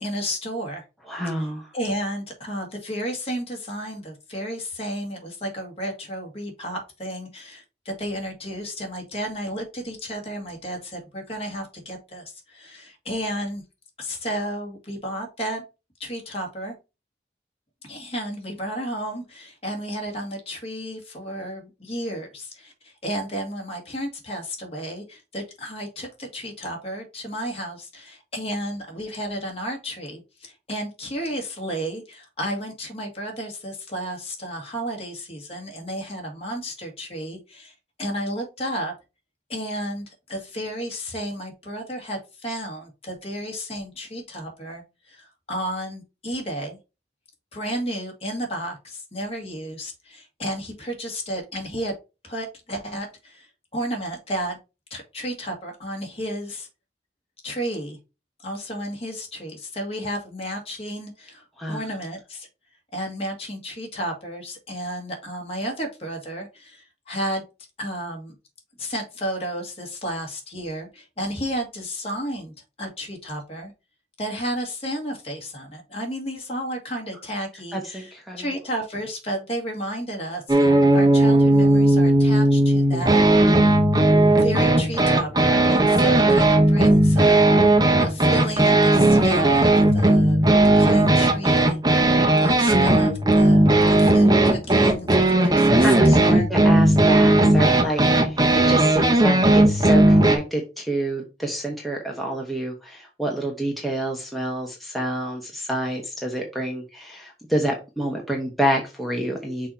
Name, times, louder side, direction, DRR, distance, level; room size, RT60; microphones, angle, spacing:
voice 1, 0.0-0.8 1.4-1.5 1.7-13.6 14.0-15.6 16.0-16.7 17.8-38.9 39.5-46.8 47.5-51.9 52.2-53.5 53.7-54.6 54.9-56.7 57.4-58.0 58.4-62.5 62.9-67.4 67.8-68.4 68.8-72.5 72.8-73.7 74.2-83.5 84.3-90.5 90.8-92.1 92.4-96.5, equal, 35° left, 1 dB, 2.2 m, -32 dB
voice 2, 1.1-1.7 61.6-61.8 77.7-78.4 95.8-109.7, right 1 dB, ahead, 0 dB, 1.0 m, -28 dB
sound 1, 80.5-100.4, right 1 dB, 25° right, 0.9 m, -17 dB
6.2 x 2.9 x 5.6 m, 0.28 s
head